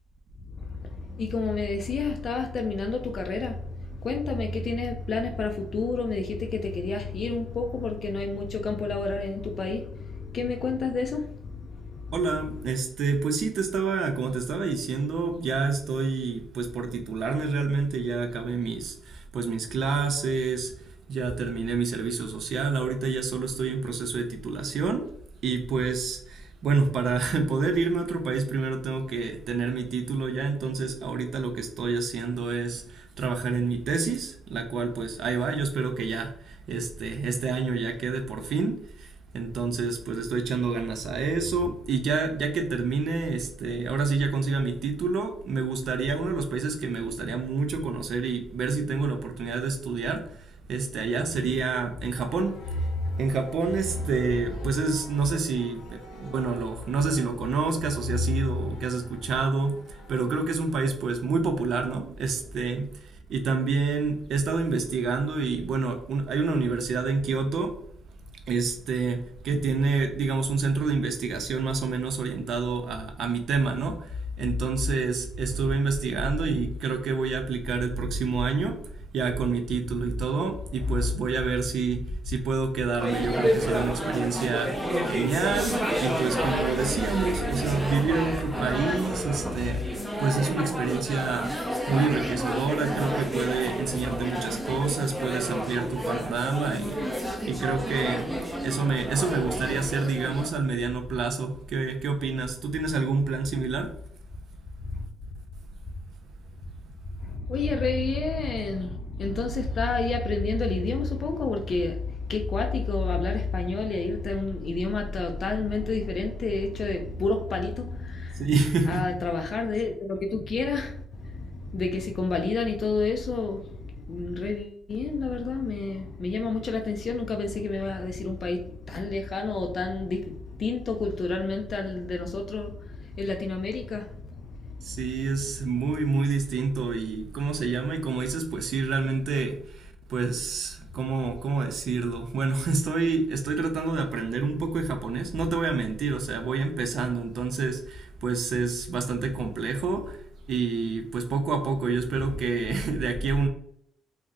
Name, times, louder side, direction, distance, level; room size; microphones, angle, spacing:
voice 1, 0.5-12.2 46.1-46.2 52.7-53.2 80.9-81.1 87.8-87.9 88.4-88.5 89.4-89.9 94.0-94.1 104.8-105.0 107.2-118.5 118.8-135.0, left 3 dB, 50° left, 0.4 m, -30 dB
voice 2, 12.1-25.1 25.4-52.6 53.2-67.8 68.5-89.9 90.2-91.5 91.9-97.1 97.5-98.3 98.6-103.9 118.4-119.0 134.8-153.5, right 4 dB, 70° right, 0.5 m, -28 dB
sound 1, 52.1-60.8, left 3 dB, 80° left, 0.8 m, -49 dB
sound 2, 83.0-100.5, equal, 5° right, 0.5 m, -30 dB
2.7 x 2.0 x 3.7 m
cardioid pair, 90°, 0 cm